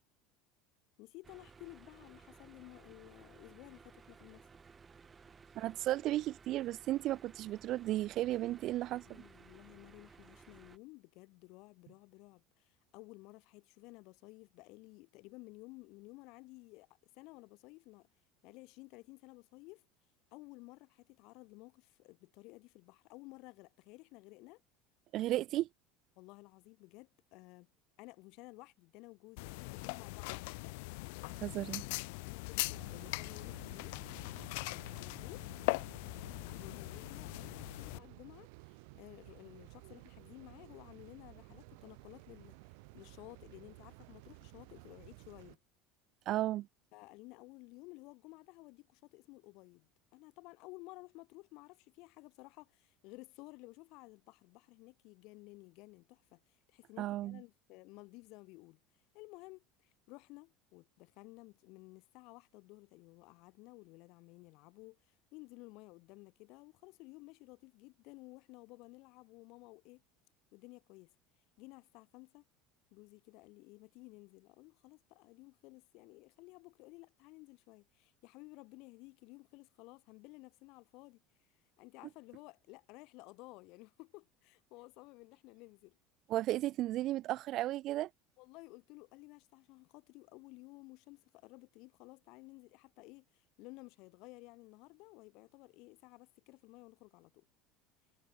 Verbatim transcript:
نسيت انا احكي لك بقى اللي حصل لي الم- ال- الاسبوع اللي فات واحنا في المصيف. انا اتصلت بيكي كتير بس انتي ما كنتش بتردي. خير يا بنتي، ايه اللي حصل؟ والله يا مريم احنا عشنا يوم بجد رعب رعب رعب. اول مره في حياتي، شوفي انا بصيف بقالي تقريبا من يوم من يوم انا عندي سنه وانا بصيف، النا- بقالي عشرين تلاتين سنه بصيف. اول مره في حياتي اتعرض لموقف بالطريقه دي في البحر، اول مره اغرق. تخيلي احنا غرقنا. غرقتي؟ والله العظيم بجد. آه انا ومش انا لوحدي، ده انا وجوزي احنا الاتنين مع بعض. هزاري. بصي احنا وصلنا يوم الخميس على طول، ونزلنا عارفه الصبح على الجمعه. آه، ال- الشخص اللي احنا حاجزين معاه هو عامل لنا رحلات وتنقلات لل... للشواطئ، لان انت عارفه في مطروح الشواطئ بتبقى بعيد شويه. اه. فقال لنا اول يوم اللي هو الجمعه ده هوديكوا شاطئ اسمه الابيض. انا طبعا اول مره اروح مطروح، ما اعرفش فيها حاجه بصراحه غير الصور اللي بشوفها على البحر. البحر هناك يجنن يجنن، تحفه، تحس ان انت اه. فعلا في مالديف زي ما بيقولوا. المهم، رحنا ودخلنا من من الساعه واحدة الظهر تقريبا، وقعدنا والولاد عمالين يلعبوا وينزلوا الميه قدامنا كده، وخلاص اليوم ماشي لطيف جدا، واحنا وبابا نلعب وماما وايه، والدنيا كويسه. جينا على الساعه خمسة، جوزي كده قال لي ايه، ما تيجي ننزل؟ اقول له خلاص بقى اليوم خلص يعني، خليها بكره. يقول لي لا تعالي ننزل شويه. يا حبيبي ربنا يهديك، اليوم خلص خلاص، هنبل نفسنا على الفاضي. انت عارفه اللي هو لا رايح لقضاه يعني. هو صمم ان احنا ننزل. وافقتي تنزلي متأخر قوي كده؟ والله قلت له، قال لي ماشي عشان خاطري واول يوم والشمس قربت تغيب خلاص، تعالي ننزل، إيه حتى ايه لوننا مش هيتغير يعني النهارده، وهيبقى يعتبر ايه ساعه بس كده في الميه ونخرج على طول.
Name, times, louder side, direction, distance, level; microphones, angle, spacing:
voice 1, 1.0-4.4 8.9-16.9 17.1-18.1 18.4-19.8 20.3-24.6 26.2-27.7 28.0-30.4 32.1-34.0 34.3-35.5 36.5-45.6 46.9-58.8 59.1-70.0 70.5-71.1 71.6-72.4 72.9-81.2 81.8-86.0 88.4-97.4, left 24 dB, 55° left, 7.8 m, -55 dB
sound 1, 1.2-10.8, right 5 dB, 15° right, 4.0 m, -58 dB
voice 2, 5.6-9.2 25.1-25.7 31.4-31.8 46.3-46.7 57.0-57.4 86.3-88.1, right 15 dB, 45° right, 0.3 m, -34 dB
taking-eyeglasses-off-spectacle-case-quiet-closing-case, 29.4-38.0, left 27 dB, 75° left, 0.3 m, -40 dB
sound 2, 32.6-45.6, right 32 dB, 70° right, 2.3 m, -56 dB
cardioid pair, 160°, 0 cm